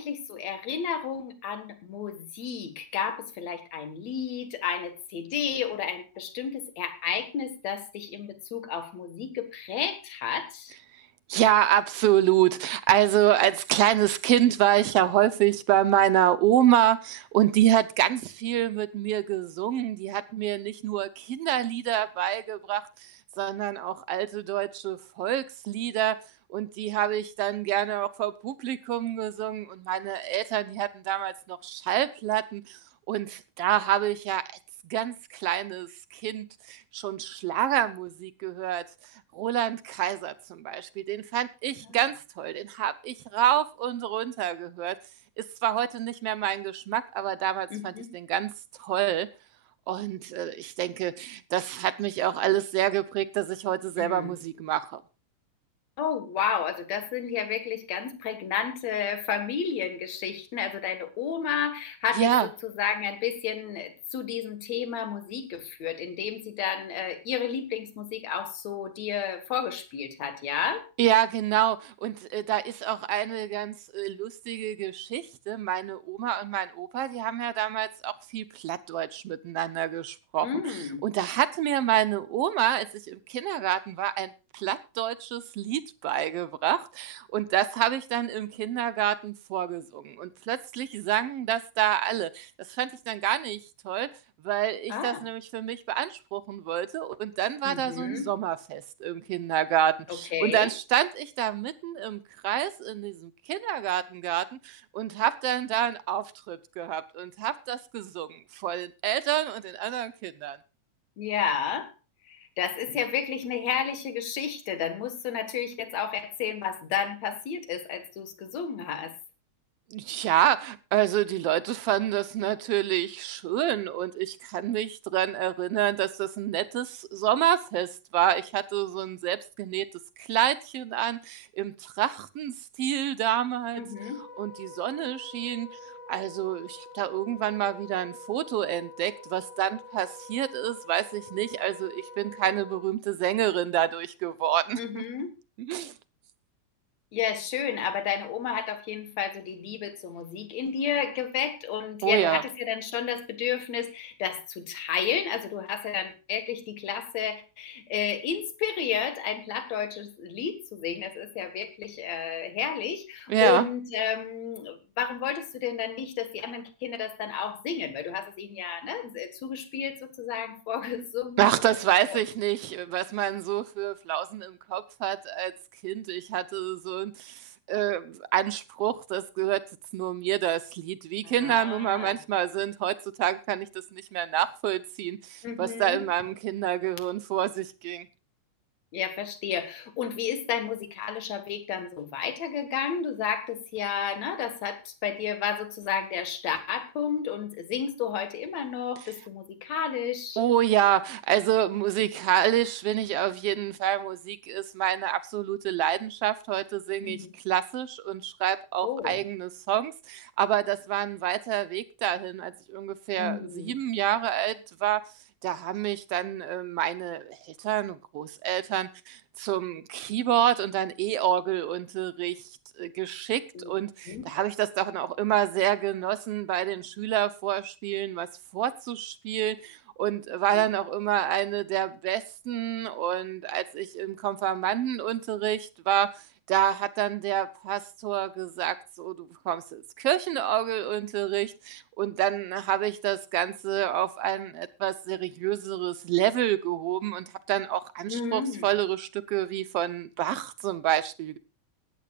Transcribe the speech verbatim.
Eigentlich so Erinnerungen an Musik? Gab es vielleicht ein Lied, eine C D oder ein bestimmtes Ereignis, das dich in Bezug auf Musik geprägt hat? Ja, absolut. Also als kleines Kind war ich ja häufig bei meiner Oma und die hat ganz viel mit mir gesungen. Die hat mir nicht nur Kinderlieder beigebracht, sondern auch alte deutsche Volkslieder. Und die habe ich dann gerne auch vor Publikum gesungen. Und meine Eltern, die hatten damals noch Schallplatten. Und da habe ich ja als ganz kleines Kind schon Schlagermusik gehört. Roland Kaiser zum Beispiel, den fand ich ganz toll. Den habe ich rauf und runter gehört. Ist zwar heute nicht mehr mein Geschmack, aber damals fand ich Mhm. den ganz toll. Und äh, ich denke, das hat mich auch alles sehr geprägt, dass ich heute selber Mhm. Musik mache. Oh, wow, also das sind ja wirklich ganz prägnante Familiengeschichten. Also deine Oma hat dich Ja, sozusagen ein bisschen zu diesem Thema Musik geführt, indem sie dann äh, ihre Lieblingsmusik auch so dir vorgespielt hat, ja? ja, genau. Und äh, da ist auch eine ganz äh, lustige Geschichte. Meine Oma und mein Opa, die haben ja damals auch viel Plattdeutsch miteinander gesprochen. Mm. Und da hat mir meine Oma, als ich im Kindergarten war, ein plattdeutsches Lied beigebracht. Und das habe ich dann im Kindergarten vorgesungen. Und plötzlich sangen das da alle. Das fand ich dann gar nicht toll, weil ich das Ah, nämlich für mich beanspruchen wollte. Und dann war da so ein mhm. Sommerfest im Kindergarten. Und dann Okay. stand ich da mitten im Kreis in diesem Kindergartengarten und habe dann da einen Auftritt gehabt und habe das gesungen vor den Eltern und den anderen Kindern. Ja. Das ist ja wirklich eine herrliche Geschichte. Dann musst du natürlich jetzt auch erzählen, was dann passiert ist, als du es gesungen hast. Ja, also die Leute fanden das natürlich schön und ich kann mich dran erinnern, dass das ein nettes Sommerfest war. Ich hatte so ein selbstgenähtes Kleidchen an, im Trachtenstil damals Mhm. und die Sonne schien. Also ich habe da irgendwann mal wieder ein Foto entdeckt. Was dann passiert ist, weiß ich nicht. Also ich bin keine berühmte Sängerin dadurch geworden. Mhm. Ja, schön, aber deine Oma hat auf jeden Fall so die Liebe zur Musik in dir geweckt und Oh ja, du ja. hattest ja dann schon das Bedürfnis, das zu teilen. Also du hast ja dann wirklich die Klasse äh, inspiriert, ein plattdeutsches Lied zu singen. Das ist ja wirklich äh, herrlich. Ja. Und ähm, warum wolltest du denn dann nicht, dass die anderen Kinder das dann auch singen? Weil du hast es ihnen ja ne, zugespielt sozusagen, vorgesungen Ach, das und weiß ich nicht, was man so für Flausen im Kopf hat als Kind. Ich hatte so 'n, äh, Anspruch, das gehört jetzt nur mir, das Lied. Wie Kinder nun mal ah, manchmal sind. Heutzutage kann ich das nicht mehr nachvollziehen, was da in mhm. meinem Kindergehirn vor sich ging. Ja, verstehe. Und wie ist dein musikalischer Weg dann so weitergegangen? Du sagtest ja, ne, das hat bei dir war sozusagen der Startpunkt und singst du heute immer noch? Bist du musikalisch? Oh ja, also musikalisch bin ich auf jeden Fall. Musik ist meine absolute Leidenschaft. Heute singe ich Mhm. klassisch und schreibe auch Oh. eigene Songs, aber das war ein weiter Weg dahin. Als ich ungefähr Mhm. sieben Jahre alt war, da haben mich dann, äh, meine Eltern und Großeltern zum Keyboard und dann E-Orgelunterricht, äh, geschickt und Mhm. da habe ich das dann auch immer sehr genossen, bei den Schülervorspielen was vorzuspielen und war dann auch immer eine der Besten. Und als ich im Konfirmandenunterricht war, da hat dann der Pastor gesagt: „So, du bekommst jetzt Kirchenorgelunterricht.“ Und dann habe ich das Ganze auf ein etwas seriöseres Level gehoben und habe dann auch Mhm. anspruchsvollere Stücke wie von Bach zum Beispiel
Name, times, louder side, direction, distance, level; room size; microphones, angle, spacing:
voice 1, 0.0-10.7 41.8-42.0 47.7-48.1 54.0-54.4 56.0-70.9 80.4-81.0 94.9-95.2 97.6-98.3 100.1-100.7 111.2-111.9 112.3-119.1 133.7-134.2 144.8-145.3 147.1-171.5 172.1-172.2 181.2-182.2 185.4-186.1 188.9-200.4 207.0-207.3 208.8-209.2 213.2-213.8 223.5-223.7 224.1-224.2 230.5-230.6 248.1-248.7, left 8 dB, 70° left, 2.8 m, -31 dB
voice 2, 11.3-23.1 23.4-26.2 26.5-32.8 33.1-34.5 34.9-38.8 39.3-45.0 45.4-48.5 48.8-49.3 49.9-55.0 62.2-62.5 71.0-94.1 94.4-110.6 119.9-129.8 130.2-133.8 134.4-135.7 136.1-145.0 145.7-145.9 152.0-152.4 163.3-163.7 171.4-175.5 175.8-179.6 179.9-183.7 183.9-188.1 200.4-207.2 207.4-215.0 215.4-222.4 222.8-228.3 228.5-236.1 236.5-251.4, right 12 dB, 70° right, 1.5 m, -27 dB
Wind instrument woodwind instrument, 133.8-142.9, left 3 dB, 15° right, 8.2 m, -46 dB
18.5 x 13.5 x 2.4 m
omnidirectional pair, 3.3 m